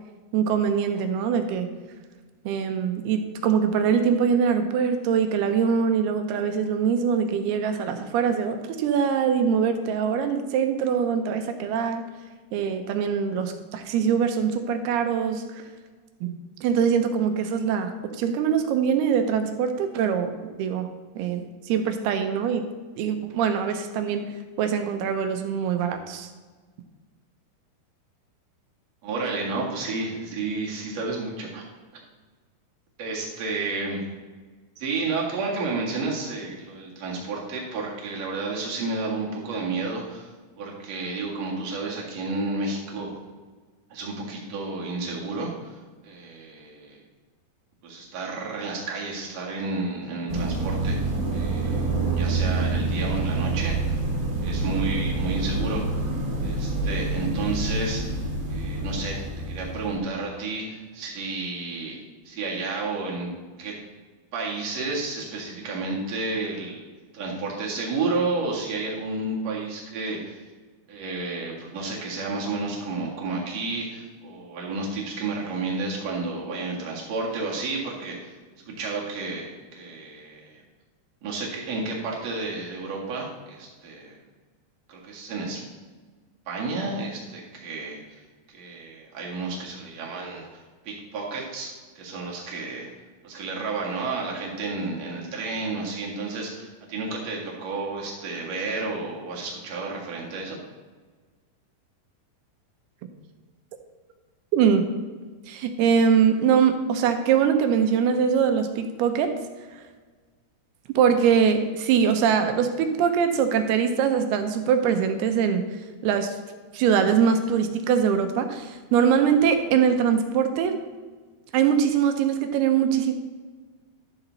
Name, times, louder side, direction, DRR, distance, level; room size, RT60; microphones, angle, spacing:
voice 1, 0.3-1.7 2.5-12.0 12.5-15.6 16.2-16.4 16.6-20.3 20.6-20.9 21.2-22.6 23.0-24.3 24.6-26.3 104.5-104.8 105.5-109.3 110.9-115.7 116.0-116.4 116.7-120.8 121.5-123.1, right 7 dB, 85° right, 7 dB, 2.8 m, -23 dB
voice 2, 29.0-31.6 33.0-34.0 34.8-40.3 40.6-43.2 43.9-47.0 47.8-54.0 54.4-55.8 56.4-58.2 58.5-62.0 62.2-63.3 63.6-63.7 64.3-66.8 67.1-70.4 70.9-78.3 78.8-80.5 81.2-84.2 84.9-85.6 86.5-88.2 88.5-92.9 93.2-100.6, right 3 dB, 50° right, -3 dB, 2.6 m, -31 dB
sound 1, 50.3-60.0, right 2 dB, 35° right, 2.9 m, -27 dB
11.5 x 7.1 x 4.0 m, 1.4 s
omnidirectional pair, 4.5 m